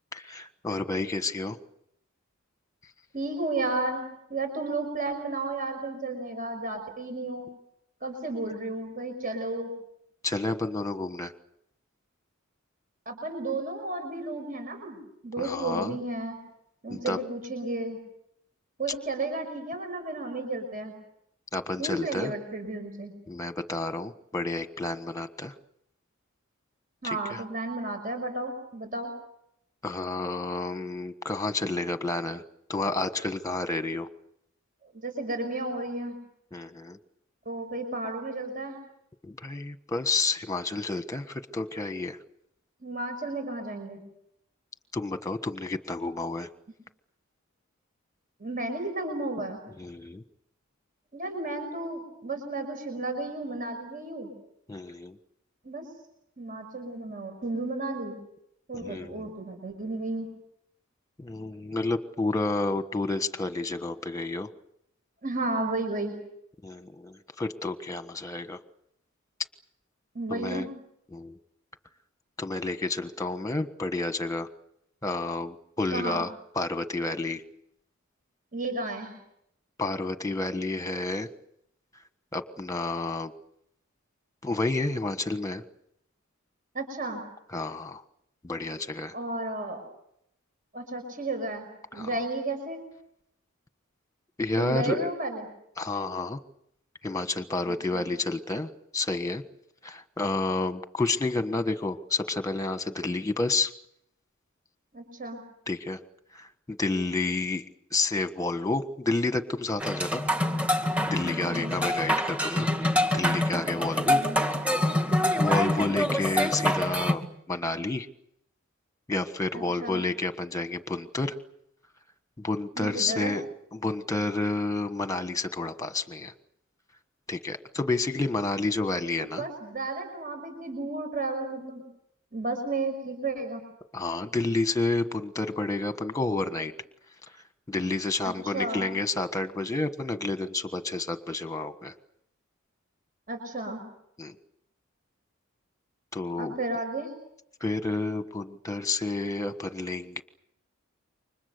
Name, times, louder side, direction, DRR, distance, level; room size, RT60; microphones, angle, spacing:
voice 1, 0.1-1.6 10.2-11.3 15.4-16.0 16.9-17.2 21.5-22.3 23.3-25.5 27.0-27.4 29.8-32.4 32.7-34.1 36.5-37.0 39.2-42.2 44.9-46.5 49.8-50.2 54.7-55.2 58.8-59.3 61.2-64.5 66.6-68.6 70.3-70.7 71.1-71.3 72.4-74.5 75.0-77.4 79.8-81.3 82.3-83.3 84.4-85.6 87.5-88.0 88.4-89.2 91.9-92.1 94.4-95.1 95.8-96.4 97.0-99.4 99.8-103.7 105.7-106.0 106.3-107.6 107.9-110.2 111.1-112.7 113.1-114.2 115.4-118.1 119.1-121.4 122.4-123.4 123.7-126.3 127.3-129.4 133.9-136.7 137.7-141.9 144.2-144.4 146.1-146.6 147.6-150.2, left 2 dB, 15° left, 9 dB, 1.4 m, -30 dB
voice 2, 3.1-7.5 8.0-9.7 13.1-15.0 15.2-16.4 16.8-18.0 18.8-20.9 21.8-23.1 27.0-29.1 34.9-36.2 37.5-38.8 42.8-44.0 48.4-49.6 51.1-54.3 55.6-55.8 56.4-58.1 58.7-60.3 65.2-66.2 70.1-70.7 75.9-76.2 78.5-79.1 86.7-87.2 89.1-89.8 90.7-91.7 91.9-92.8 94.6-95.5 97.7-98.1 104.9-105.4 111.4-111.8 114.1-114.4 119.5-120.0 122.8-123.3 129.2-131.8 132.3-133.6 138.2-138.9 143.3-143.8 146.4-147.1, right 2 dB, 45° right, 6 dB, 5.8 m, -33 dB
sound 1, 109.8-117.1, left 1 dB, 5° right, 2.2 m, -26 dB
29.0 x 25.5 x 6.8 m, 0.75 s
head